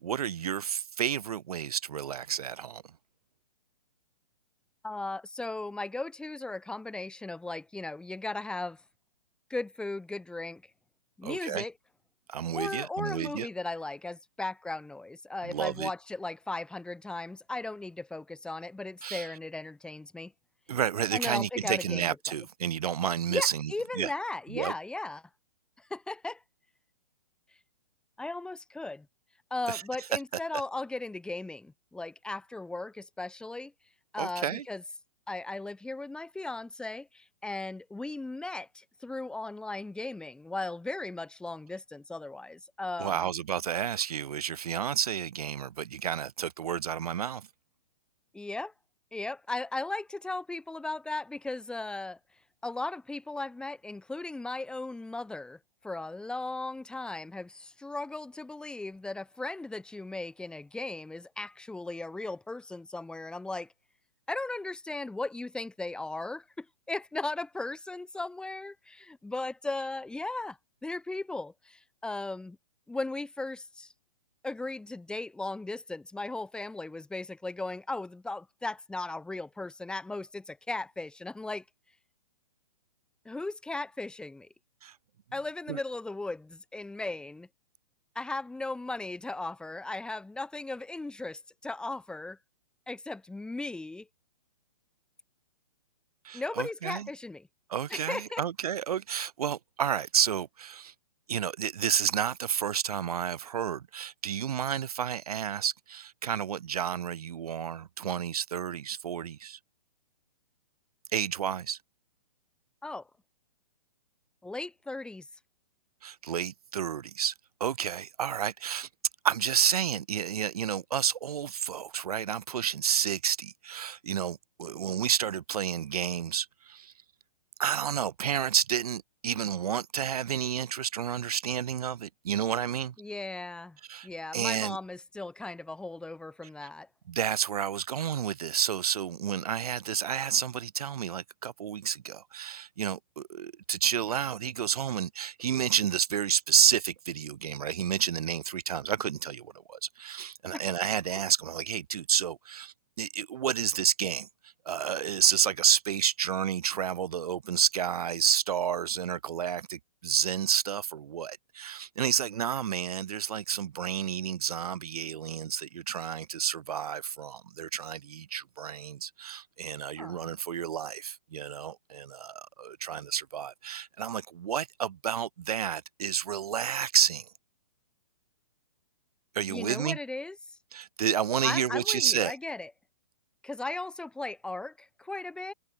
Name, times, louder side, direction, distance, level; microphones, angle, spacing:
voice 1, 0.0-2.8 11.2-11.6 12.3-13.5 15.4-15.9 19.0-19.3 20.7-23.7 24.0-24.1 24.5-24.7 29.7-29.8 34.2-34.6 43.0-47.5 84.8-84.9 85.7-85.8 96.2-97.1 97.7-100.9 101.3-109.6 111.1-111.8 116.0-117.3 117.6-118.9 119.2-126.9 127.6-132.9 133.9-134.8 137.1-154.3 154.6-177.3 179.3-180.0 180.7-182.3, right 9 dB, 65° right, 1.3 m, -30 dB
voice 2, 4.8-8.8 9.5-10.6 11.2-11.7 12.5-20.3 21.1-22.1 23.3-25.2 25.8-26.4 28.2-29.1 29.5-33.7 34.1-34.8 35.3-43.3 48.3-48.7 49.1-52.2 52.6-63.7 64.3-72.6 72.9-73.9 74.4-81.6 83.2-84.5 85.3-87.5 88.1-92.4 92.9-94.1 96.3-97.5 97.9-98.4 112.8-113.1 114.4-115.3 133.0-133.8 134.0-136.9 150.5-150.6 151.1-151.2 170.0-170.3 179.5-180.6 181.4-182.7 183.4-185.5, left 2 dB, 5° left, 4.9 m, -37 dB
hypercardioid pair, 150°, 21 cm